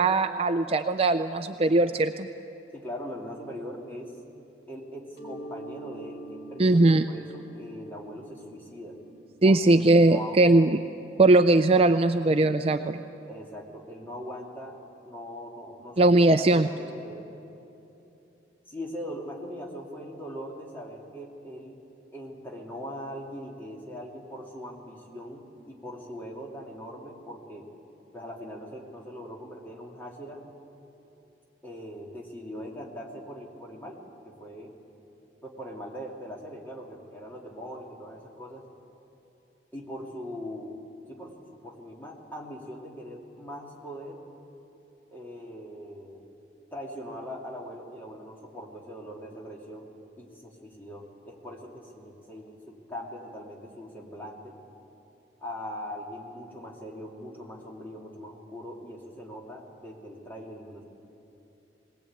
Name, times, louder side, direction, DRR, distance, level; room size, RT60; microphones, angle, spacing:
voice 1, 0.0-2.3 6.6-7.1 9.4-10.8 11.2-13.0 16.0-16.7, right 2 dB, 30° right, 8 dB, 0.4 m, -20 dB
voice 2, 2.7-4.1 4.7-6.8 7.1-9.0 9.4-10.6 13.3-14.8 15.0-16.3 16.5-17.3 18.7-21.8 22.1-27.7 28.1-30.4 31.6-34.7 35.4-38.6 39.7-40.8 41.1-44.2 45.1-46.3 46.7-49.9 50.2-54.6 55.4-60.9, equal, 10° left, -2 dB, 2.6 m, -41 dB
Mallet percussion, 5.2-10.7, right 1 dB, 60° left, 3.5 m, -45 dB
20.5 x 18.5 x 8.9 m, 3.0 s
head